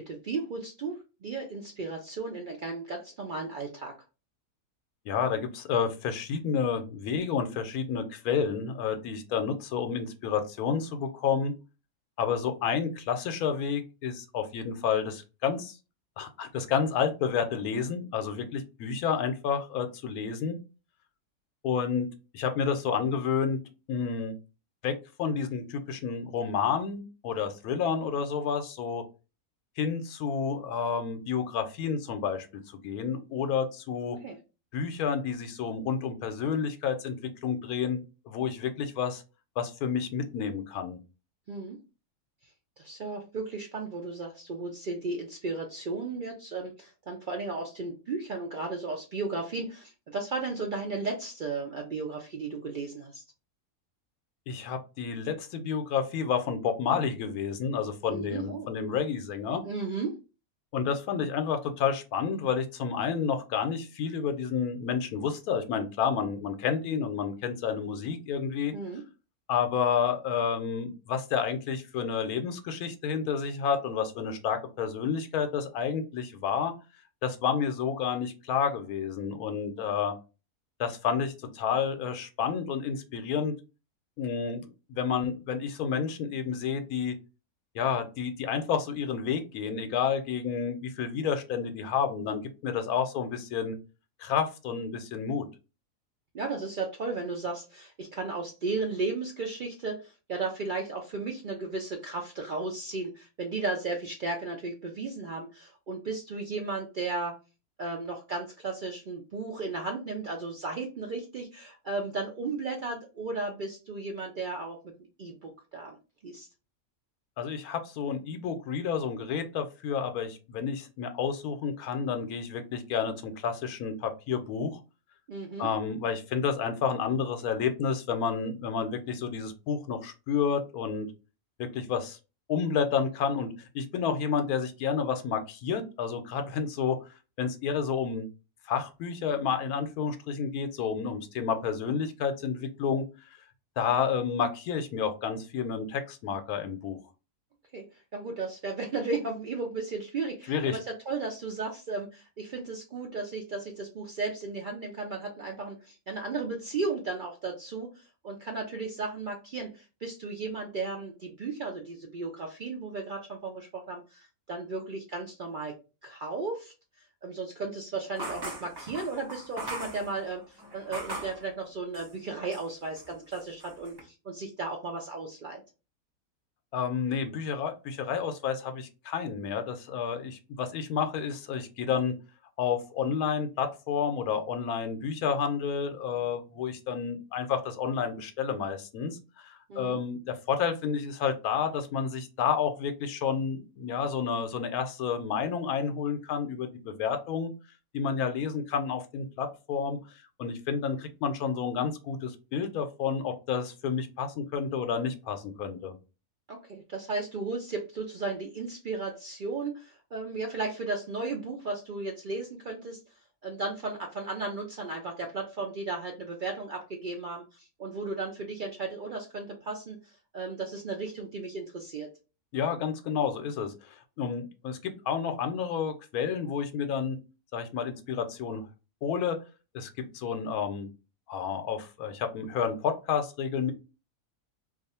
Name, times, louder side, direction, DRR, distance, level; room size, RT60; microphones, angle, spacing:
voice 1, 0.0-3.9 34.2-34.4 41.5-41.8 42.8-53.2 58.1-58.7 59.6-60.1 68.7-69.0 96.3-107.4 107.8-114.8 115.2-116.0 116.2-116.5 125.3-125.7 147.7-165.7 166.0-175.6 189.7-190.0 206.5-213.0 213.4-222.1, right 3 dB, 80° right, 1 dB, 0.4 m, -35 dB
voice 2, 5.1-11.5 12.2-15.8 16.2-20.6 21.6-23.6 23.9-24.4 24.8-29.0 29.8-34.2 34.7-38.0 38.3-39.2 39.6-41.0 54.5-59.7 60.7-68.7 69.5-76.7 77.2-80.1 80.8-83.5 84.2-87.2 87.7-93.8 94.2-95.5 117.4-124.8 125.6-131.1 131.6-132.2 132.5-137.0 137.4-138.3 138.7-143.1 143.8-147.0 150.5-150.8 176.7-182.1 182.6-197.5 197.9-200.0 200.4-206.0 222.5-227.2 227.5-228.7 229.0-229.4 229.7-230.9 231.3-233.7, left 6 dB, 85° left, 7 dB, 1.1 m, -30 dB
sound 1, 168.1-171.4 171.9-172.7 172.9-174.0, right 1 dB, 25° right, 0.5 m, -40 dB
2.5 x 2.4 x 4.1 m, 0.30 s
omnidirectional pair, 1.6 m